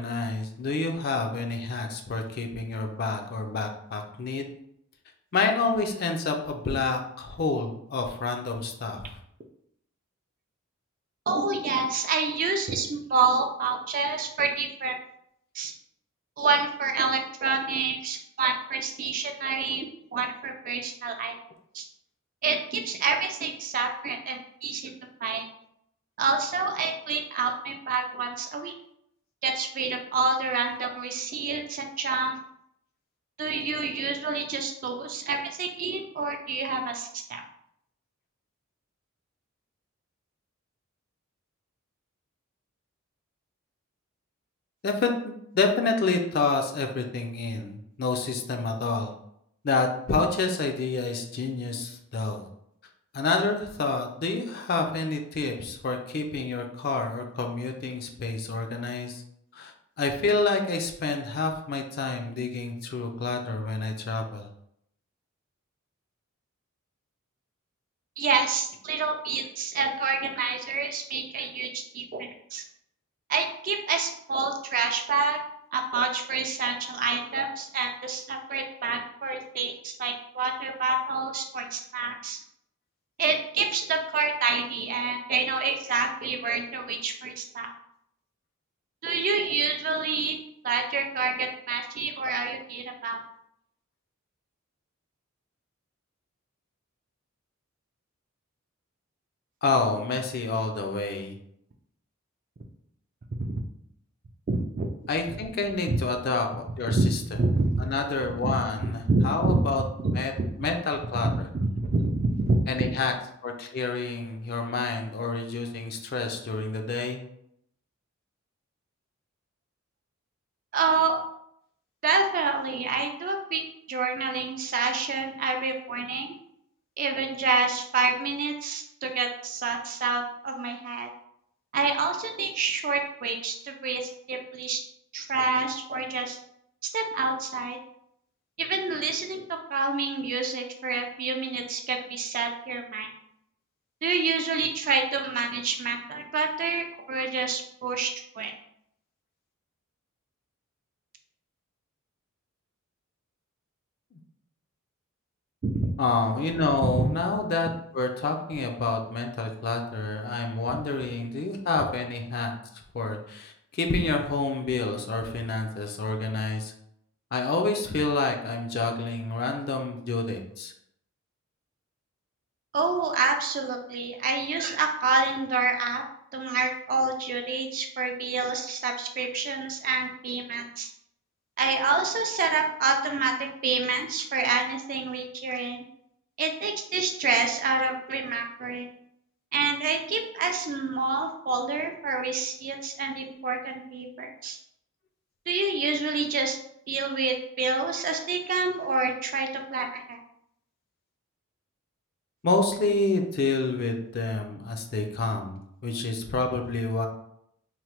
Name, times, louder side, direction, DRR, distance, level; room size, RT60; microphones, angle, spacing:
voice 1, 0.0-4.4 5.3-9.2 44.8-49.1 49.6-52.5 53.1-59.2 59.5-59.7 60.0-64.5 99.6-101.4 105.1-107.4 107.8-109.8 110.1-110.3 110.6-111.5 112.7-113.1 113.4-117.2 154.1-154.2 156.0-162.5 162.9-166.7 167.3-170.7 202.4-207.1, left 3 dB, 45° left, 4 dB, 0.3 m, -28 dB
voice 2, 11.3-14.9 15.5-15.7 16.4-19.9 20.1-21.3 21.7-21.9 22.4-24.9 25.2-25.4 26.2-28.7 29.4-32.3 33.4-37.4 68.2-72.6 73.3-75.4 75.7-82.4 83.2-87.7 89.0-90.4 90.6-93.2 104.5-104.9 105.9-106.0 106.9-107.1 107.4-107.7 108.4-108.5 109.1-109.6 110.0-110.1 110.4-110.5 111.2-112.6 120.7-121.2 122.0-123.6 123.9-126.3 127.0-131.1 131.7-134.0 134.3-134.8 135.1-136.4 136.9-137.8 138.6-143.1 144.0-148.1 148.4-148.5 155.6-155.9 156.8-157.1 172.7-176.0 176.3-180.9 181.6-185.8 186.4-188.9 189.5-194.6 195.5-196.6 196.9-200.2, right 4 dB, 40° right, 5 dB, 0.3 m, -27 dB
3.1 x 2.1 x 2.9 m, 0.72 s
head